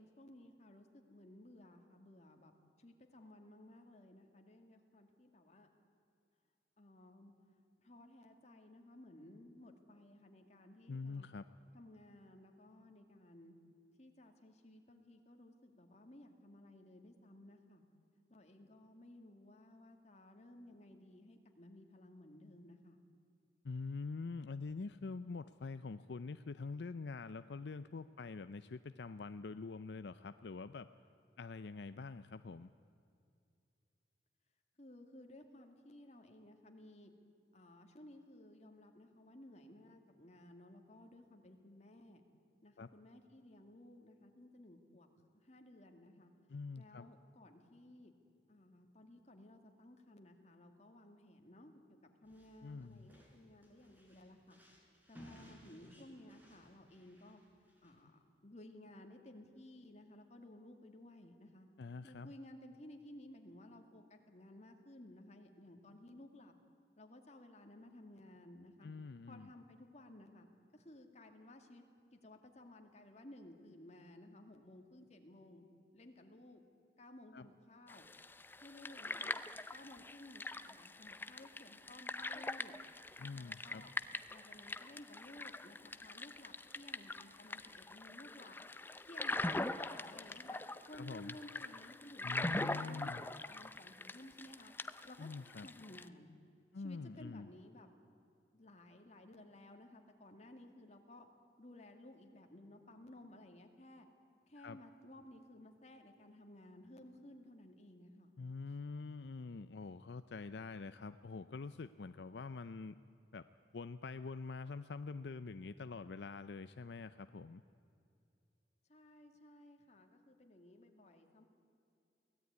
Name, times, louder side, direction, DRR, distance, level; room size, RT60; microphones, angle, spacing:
voice 1, 0.0-2.5 2.8-5.7 6.8-7.3 7.8-11.3 11.7-13.5 14.0-17.8 18.3-23.0 34.8-37.1 37.5-42.2 42.6-45.1 45.3-46.3 46.8-48.1 48.5-51.8 52.2-54.6 55.1-57.4 57.8-58.1 58.4-61.7 62.0-66.5 67.0-68.9 69.3-70.5 70.7-71.8 72.1-75.7 75.9-76.6 77.0-78.1 78.6-79.3 79.7-82.8 83.2-83.9 84.3-88.6 89.0-90.6 90.9-94.7 95.0-95.3 95.6-96.3 96.8-97.9 98.5-101.3 101.6-104.1 104.5-108.3 118.9-121.5, left 1 dB, 40° left, 4 dB, 2.2 m, -57 dB
voice 2, 10.9-11.5 23.6-30.9 31.4-32.7 42.8-42.9 46.5-47.1 52.6-53.1 61.8-62.3 68.8-69.5 77.3-77.4 83.2-83.8 90.9-91.3 92.2-93.2 95.2-95.7 96.7-97.5 104.6-104.8 108.4-113.0 113.3-113.4 113.7-117.6, left 4 dB, 75° left, 12 dB, 0.5 m, -45 dB
sound 1, 52.2-58.0, equal, 10° right, 4.5 m, -60 dB
sound 2, 77.9-96.1, left 2 dB, 10° left, 0.6 m, -43 dB
23.5 x 17.0 x 9.5 m, 2.5 s
head